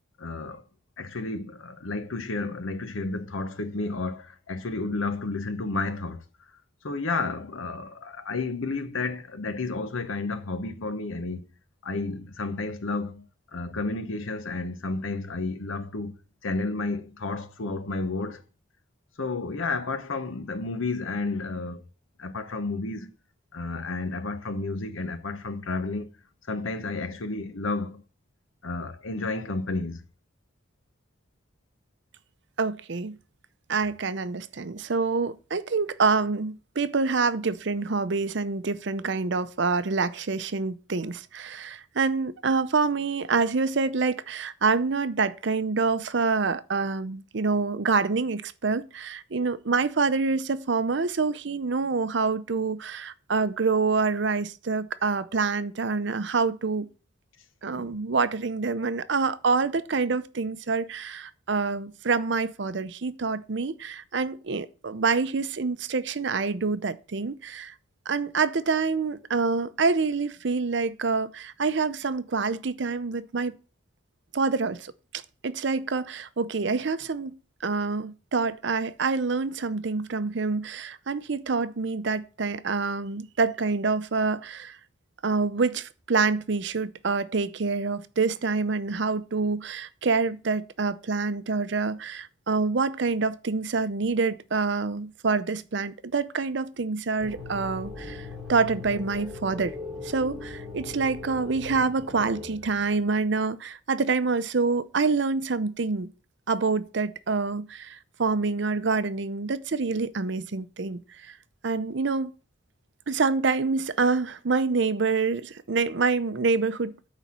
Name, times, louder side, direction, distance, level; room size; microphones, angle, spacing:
voice 1, 0.2-0.6 1.0-6.2 6.8-11.5 11.8-13.3 13.5-16.1 16.4-18.4 19.2-21.8 22.2-23.1 23.5-26.1 26.5-28.0 28.6-30.0 57.7-58.0, left 3 dB, 85° left, 1.0 m, -31 dB
voice 2, 32.6-33.2 33.7-56.9 57.6-67.7 68.1-73.5 74.3-77.3 77.6-84.8 85.2-99.8 100.0-106.1 106.5-111.4 111.6-112.3 113.1-117.1, right 4 dB, 65° right, 0.6 m, -26 dB
sound 1, 97.2-103.2, left 3 dB, ahead, 2.4 m, -40 dB
9.6 x 4.1 x 7.4 m
head